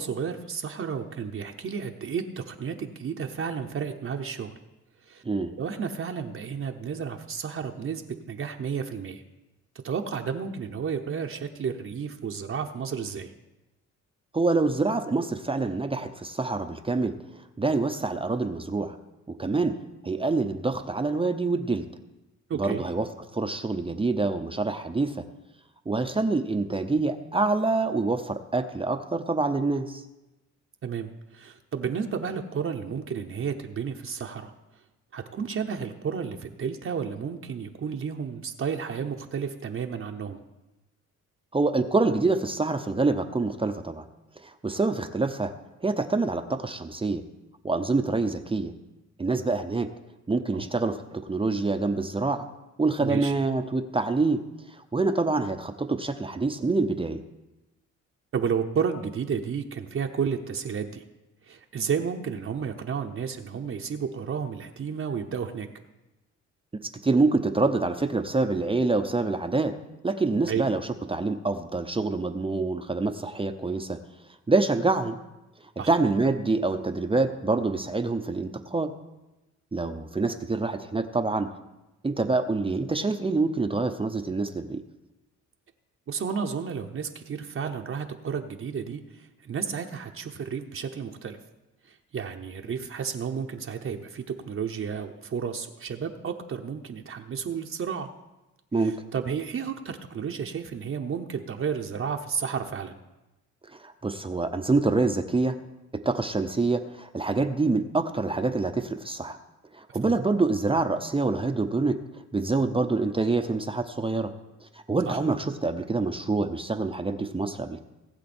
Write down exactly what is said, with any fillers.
صغير في الصحراء وكان بيحكي لي قد إيه التقنيات الجديدة فعلا فرقت معاه في الشغل. إمم. لو إحنا فعلا بقينا بنزرع في الصحراء بنسبة نجاح مية في المية، تتوقع ده ممكن إن هو يغير شكل الريف والزراعة في مصر إزاي؟ هو لو الزراعة في مصر فعلًا نجحت في الصحرا بالكامل، ده هيوسّع الأراضي المزروعة، وكمان هيقلل الضغط على الوادي والدلتا، برضه أوكي. هيوفّر فرص شغل جديدة ومشاريع حديثة، وهيخلّي الإنتاجية أعلى ويوفّر أكل أكتر طبعًا للناس. تمام. طب بالنسبة بقى للقرى اللي ممكن إن هي تتبني في الصحراء، هتكون شبه القرى اللي في الدلتا ولا ممكن يكون ليهم ستايل حياة مختلف تماما عنهم؟ هو القرى الجديدة في الصحرا في الغالب هتكون مختلفة طبعًا، والسبب في اختلافها هي تعتمد على الطاقة الشمسية وأنظمة ري ذكية. الناس بقى هناك ممكن يشتغلوا في التكنولوجيا جنب الزراعة ماشي. والخدمات والتعليم، وهنا طبعًا هيتخططوا بشكل حديث من البداية. طب ولو القرى الجديدة دي كان فيها كل التسهيلات دي، إزاي ممكن إن هم يقنعوا الناس إن هم يسيبوا قراهم القديمة ويبدأوا هناك؟ ناس كتير ممكن تتردد على فكرة بسبب العيلة وبسبب العادات، لكن الناس بقى لو حقيقي. شافوا تعليم أفضل، شغل مضمون، خدمات صحية كويسة، ده يشجعهم. الدعم صح. المادي أو التدريبات برضه بيساعدهم في الانتقال. لو في ناس كتير راحت هناك طبعا، أنت بقى قول لي أنت شايف إيه اللي ممكن يتغير في نظرة الناس للريف؟ بص، هو أنا أظن لو ناس كتير فعلا راحت القرى الجديدة دي، الناس ساعتها هتشوف الريف بشكل مختلف. يعني الريف حاسس إن هو ممكن ساعتها يبقى فيه تكنولوجيا وفرص وشباب أكتر ممكن يتحمسوا للزراعة. ممكن. طب هي إيه أكتر تكنولوجيا شايف إن هي ممكن تغير الزراعة في الصحراء فعلا؟ بص، هو أنظمة الري الذكية، الطاقة الشمسية، الحاجات دي من أكتر الحاجات اللي هتفرق في الصحة. خد بالك مفهوم. برضو الزراعة الرأسية والهيدروبونيك بتزود برضو الإنتاجية في مساحات صغيرة. هو أنت صح. عمرك شفت قبل كده مشروع بيستخدم الحاجات دي في مصر قبل كده؟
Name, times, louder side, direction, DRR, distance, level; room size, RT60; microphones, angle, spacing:
voice 1, 0.0-4.5 5.1-5.2 5.6-9.2 9.8-13.3 22.5-22.8 30.8-34.5 35.1-40.4 50.5-50.7 53.0-53.3 58.3-61.0 61.4-65.7 70.5-70.6 75.8-75.9 86.1-91.4 91.9-98.1 98.8-102.9 110.0-110.2 115.1-115.2, right 6 dB, 45° right, 3 dB, 0.9 m, -32 dB
voice 2, 14.3-17.1 17.6-19.0 19.4-19.8 20.0-21.8 22.6-23.1 23.3-25.2 25.9-30.0 41.5-44.0 44.4-45.5 45.8-47.2 47.6-48.7 49.2-49.9 50.3-52.5 52.8-54.4 54.9-57.2 67.0-69.8 70.0-70.8 71.1-74.0 74.5-75.1 75.8-78.9 79.7-81.5 82.0-84.8 98.7-99.0 103.7-105.6 106.0-109.4 109.7-112.0 112.3-114.3 114.6-117.8, right 3 dB, 20° right, 7 dB, 0.8 m, -26 dB
18.5 x 7.5 x 4.4 m, 1.0 s
cardioid pair, 90°, 30 cm